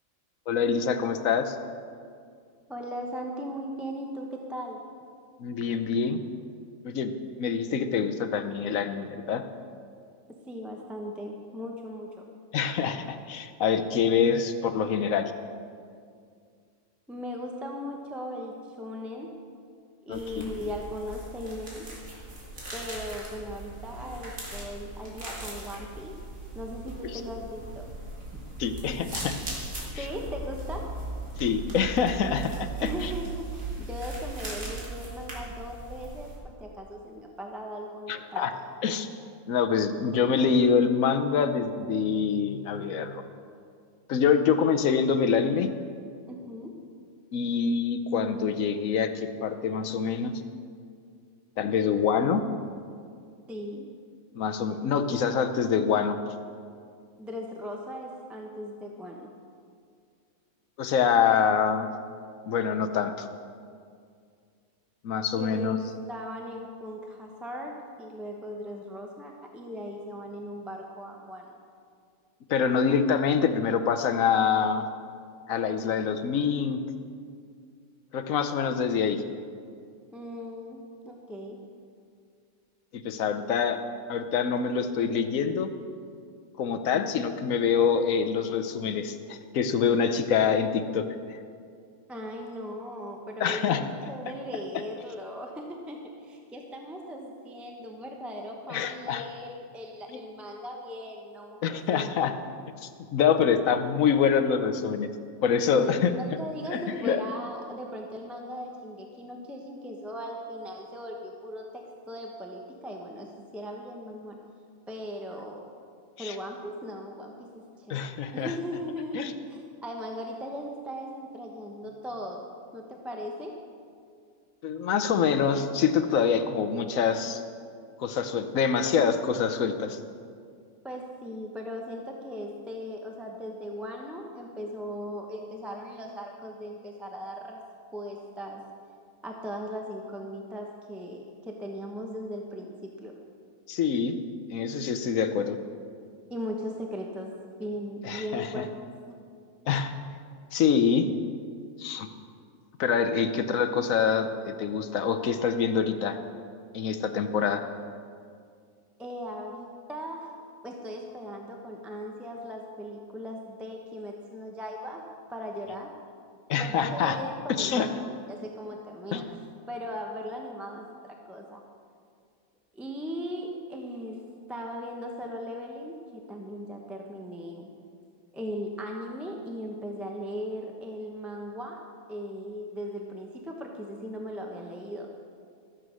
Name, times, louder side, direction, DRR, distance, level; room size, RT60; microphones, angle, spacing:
voice 1, 0.5-1.6 5.4-6.2 6.8-9.4 12.5-15.3 20.1-20.4 27.1-27.2 28.6-29.4 29.9-30.1 31.4-33.1 38.1-38.5 38.8-39.1 39.5-43.2 44.1-45.7 47.3-50.3 51.6-52.4 54.4-56.2 60.8-61.9 62.5-63.3 65.0-65.8 72.5-74.9 75.5-76.8 78.1-79.2 83.0-83.8 84.1-85.7 86.6-91.4 93.4-93.8 98.7-99.2 101.6-102.3 102.8-105.1 105.4-106.1 106.7-107.2 116.2-116.4 117.9-118.5 119.1-119.3 124.6-127.4 128.0-130.0 143.7-144.2 144.5-145.6 148.0-148.6 149.7-149.9 150.5-151.1 151.8-152.1 152.8-156.2 156.7-157.6 166.5-167.2 167.5-167.9 169.1-169.3, left 6 dB, 80° left, 8 dB, 1.2 m, -25 dB
voice 2, 2.7-4.8 10.5-12.2 17.1-19.3 20.1-21.9 22.7-26.2 26.5-27.9 30.0-30.9 32.8-38.5 46.3-46.8 53.5-53.9 57.2-59.3 65.4-65.8 66.1-71.5 80.1-81.6 87.0-87.1 92.1-102.3 105.6-113.3 113.5-114.4 114.9-115.7 116.2-118.1 118.3-122.5 122.7-123.5 130.8-137.6 137.9-138.6 139.2-143.1 146.3-148.7 149.1-149.2 159.0-160.3 160.6-165.0 165.3-165.9 166.6-169.4 169.7-171.6 172.7-174.2 174.5-177.7 178.3-181.8 182.1-185.2, equal, ahead, 1 dB, 0.9 m, -38 dB
sound 1, 20.1-36.4, right 2 dB, 75° right, 2.8 m, -38 dB
14.0 x 7.4 x 6.3 m, 2.2 s
omnidirectional pair, 1.4 m